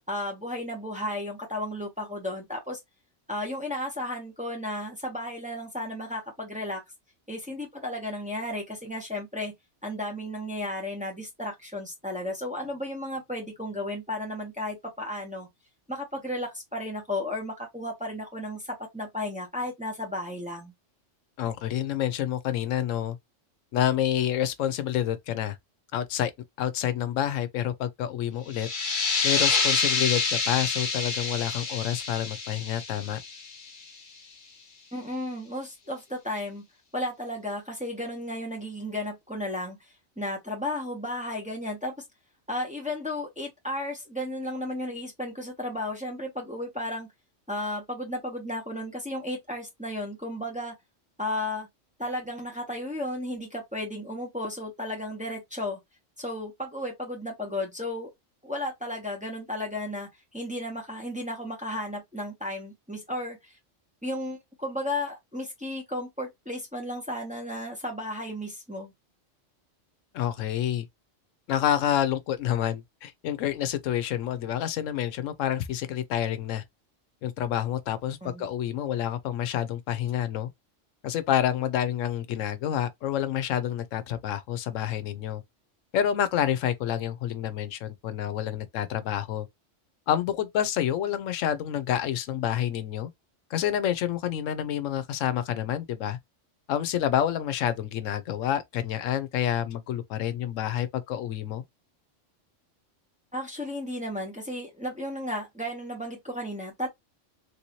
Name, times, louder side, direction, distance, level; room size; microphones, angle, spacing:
voice 1, 0.1-2.8 3.3-6.8 7.3-9.5 9.8-15.5 15.9-20.7 34.9-36.6 36.9-39.8 40.2-41.9 42.5-47.1 47.5-50.7 51.2-51.7 52.0-55.8 56.2-58.1 58.4-63.4 64.0-68.9 78.2-78.4 103.3-106.9, left 1 dB, 5° right, 1.0 m, -34 dB
voice 2, 21.4-23.2 23.7-25.6 25.9-26.3 26.6-28.7 29.2-33.2 70.1-70.9 71.5-76.6 77.2-80.5 81.0-85.4 85.9-89.5 90.1-93.1 93.5-96.2 96.7-101.6, left 10 dB, 90° left, 1.0 m, -28 dB
sound 1, 28.5-33.9, left 4 dB, 45° left, 0.8 m, -27 dB
3.3 x 2.7 x 2.9 m
omnidirectional pair, 1.3 m